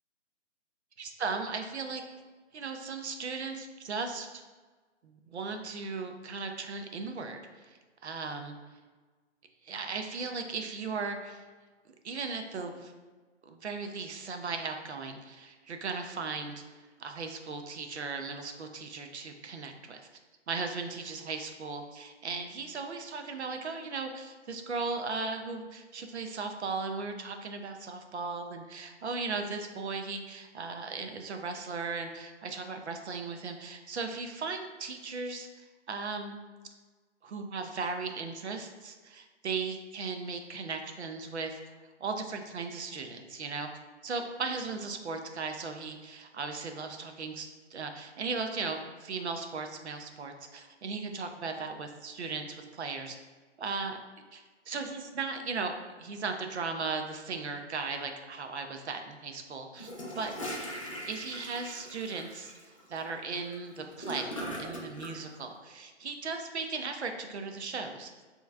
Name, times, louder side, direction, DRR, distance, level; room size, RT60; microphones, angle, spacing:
voice 1, 1.0-2.0 2.5-4.4 5.0-8.6 9.6-11.4 12.0-12.9 13.5-16.6 17.0-20.1 20.5-36.4 37.2-41.6 42.0-43.7 44.0-53.2 53.6-54.0 54.3-54.4 54.7-59.9 60.2-60.6 61.1-62.5 62.9-68.1, right 4 dB, 65° right, 5 dB, 0.6 m, -37 dB
Gurgling / Toilet flush, 59.7-65.1, equal, 30° left, 0.5 m, -40 dB
5.3 x 3.1 x 2.4 m, 1.3 s
hypercardioid pair, 170°, 37 cm